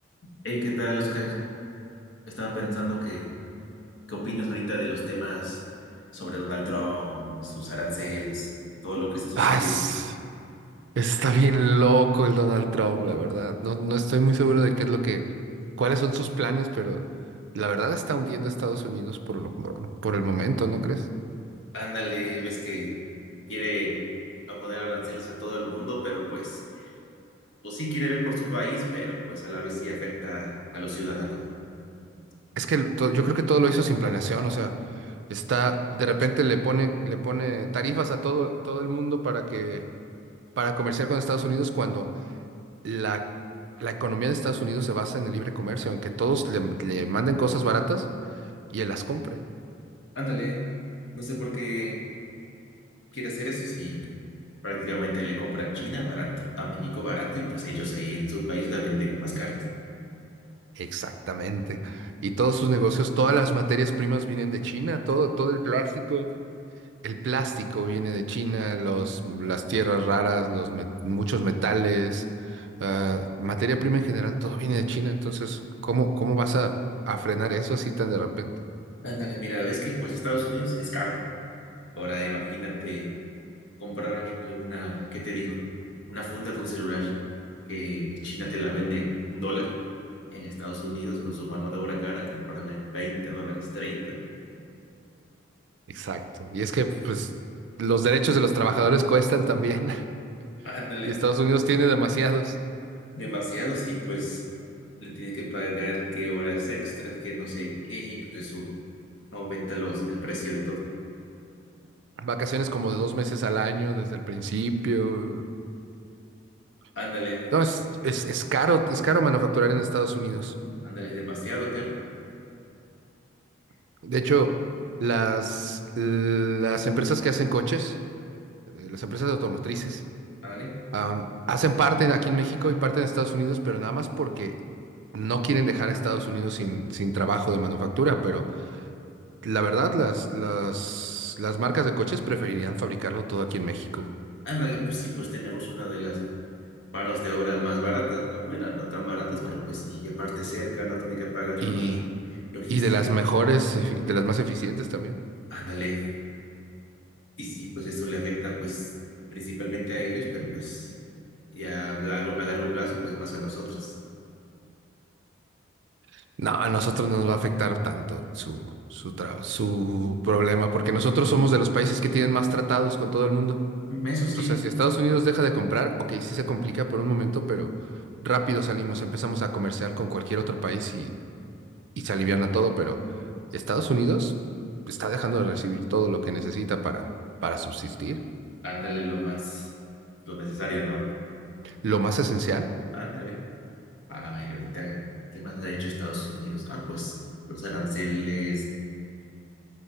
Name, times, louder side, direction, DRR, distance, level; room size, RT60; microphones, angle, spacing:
voice 1, 0.4-1.4 2.3-3.3 4.1-5.6 6.1-8.5 8.8-9.8 21.7-23.0 23.5-23.9 24.5-26.9 27.6-31.5 50.1-50.6 51.1-52.0 53.1-54.0 54.6-59.6 79.0-81.2 82.0-83.2 83.8-85.5 86.1-87.1 87.7-89.7 90.3-94.2 100.6-101.1 103.1-104.4 105.0-108.7 109.3-110.8 116.9-117.4 120.7-121.9 130.4-130.7 144.4-146.2 146.9-151.9 152.3-153.1 155.5-156.0 157.4-158.9 159.3-160.9 161.5-163.9 173.9-174.6 188.6-189.7 190.3-191.0 192.9-193.4 194.1-195.0 195.3-197.1 197.5-198.6, equal, 80° left, -3 dB, 1.1 m, -31 dB
voice 2, 9.4-10.0 11.0-15.2 15.8-17.0 17.5-21.1 32.6-34.7 35.1-39.8 40.6-42.1 42.8-43.2 43.8-48.0 48.7-49.4 60.8-66.3 67.0-76.7 77.1-78.5 95.9-97.3 97.8-100.0 101.0-102.5 112.2-115.4 117.5-117.8 118.0-120.5 124.0-124.5 125.0-127.9 128.7-130.0 130.9-134.5 135.1-138.8 139.4-144.1 151.6-152.0 152.7-155.1 166.4-168.6 168.9-173.6 174.4-177.7 178.2-181.1 182.0-183.0 183.5-184.3 184.9-187.1 187.4-188.2 191.6-192.7, right 4 dB, 70° right, 8 dB, 0.4 m, -25 dB
5.4 x 3.8 x 4.9 m, 2.6 s
head